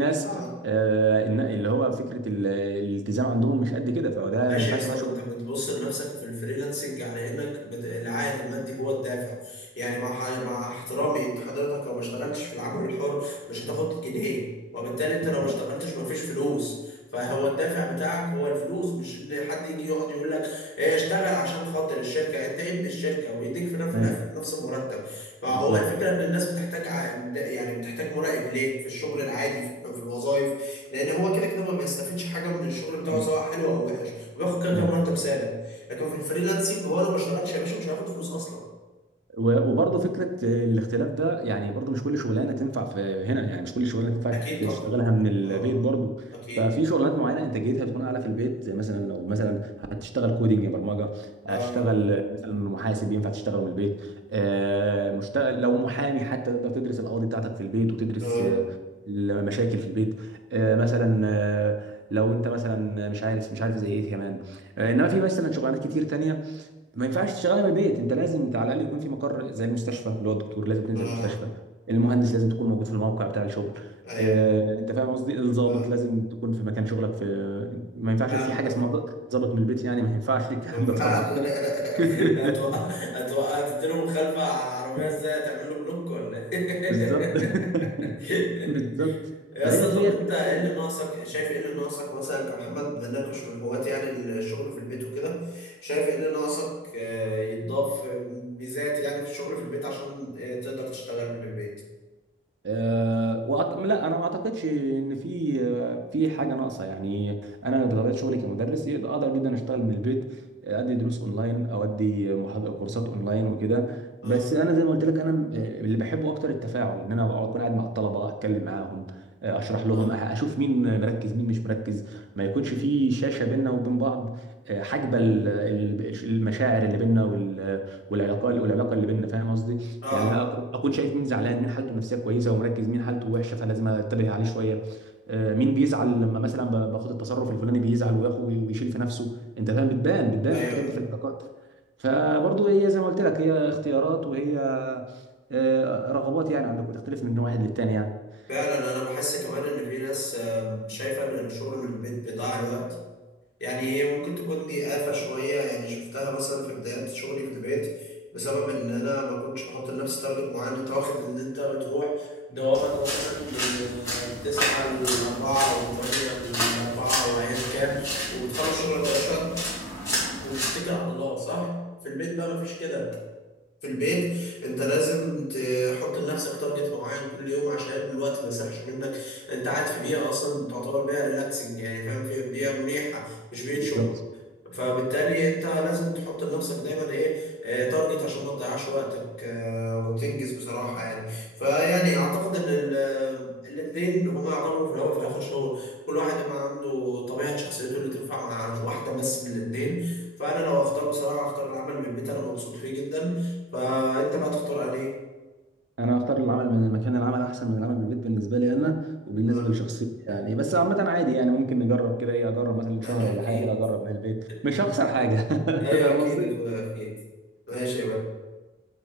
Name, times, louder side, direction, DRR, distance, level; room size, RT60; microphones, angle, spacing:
voice 1, 0.6-5.2 15.3-15.5 23.9-24.2 25.5-25.8 33.1-33.2 34.7-34.9 39.3-46.1 46.6-58.7 59.1-66.6 66.9-71.5 71.9-73.9 74.1-79.0 79.3-81.4 82.0-82.6 85.0-85.1 86.9-88.1 88.7-89.1 89.6-90.2 90.5-90.6 102.6-110.3 110.6-119.0 119.4-124.4 124.6-134.8 135.3-141.3 142.0-145.1 145.5-148.1 183.7-184.1 206.0-216.5, right 2 dB, 90° right, 7 dB, 0.7 m, -25 dB
voice 2, 4.5-14.5 14.7-38.6 44.3-44.8 45.4-45.7 46.5-46.6 51.5-51.8 58.2-58.5 70.9-71.3 74.0-74.3 75.7-75.8 78.3-78.8 80.7-87.7 88.2-89.1 89.5-101.7 114.2-114.4 119.9-120.1 130.0-130.4 140.5-140.9 148.5-152.9 153.6-169.5 170.4-171.7 172.0-173.1 173.8-184.0 184.7-205.1 209.5-209.6 213.0-213.7 214.5-214.6 215.8-217.1 217.7-218.2, equal, 70° left, -4 dB, 2.3 m, -29 dB
sound 1, 162.7-170.8, equal, 20° left, 2.0 m, -30 dB
7.4 x 4.3 x 5.0 m, 1.1 s
head